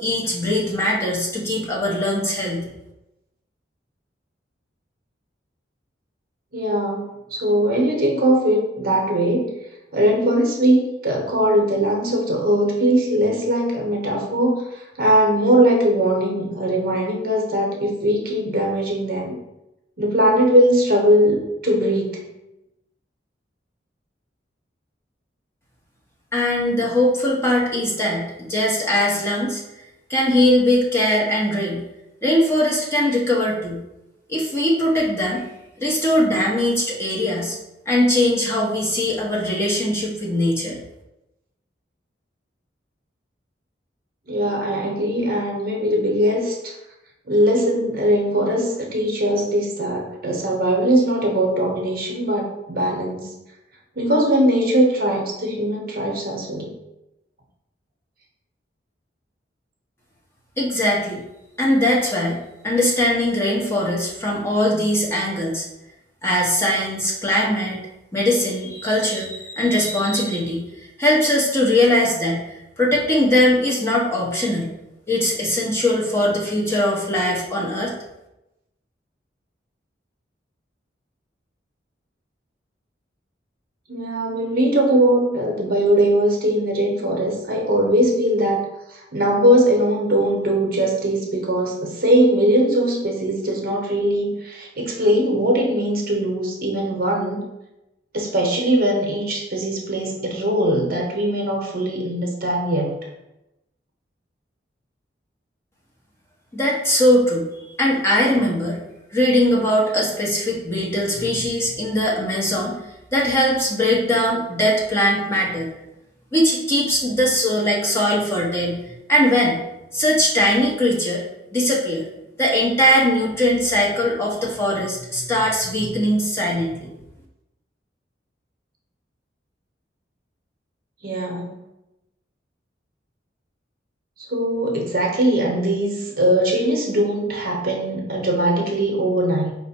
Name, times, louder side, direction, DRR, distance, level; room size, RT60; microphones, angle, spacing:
voice 1, 0.0-2.7 26.3-29.6 30.1-31.8 32.2-33.8 34.3-35.4 35.8-37.6 37.9-40.8 60.6-61.2 61.6-62.4 62.6-65.7 66.2-67.8 68.1-70.6 71.0-74.7 75.1-77.9 106.5-107.5 107.8-108.8 109.1-112.8 113.1-115.7 116.3-119.6 119.9-121.2 121.5-122.0 122.4-126.9, left 1 dB, 15° left, -4 dB, 0.8 m, -20 dB
voice 2, 6.5-9.5 9.9-19.3 20.0-22.3 44.3-46.7 47.3-53.3 54.0-56.7 83.9-88.6 88.9-97.4 98.1-103.0 131.0-131.5 134.3-139.5, right 1 dB, 55° right, 0 dB, 0.8 m, -20 dB
4.7 x 2.1 x 4.2 m, 0.90 s
head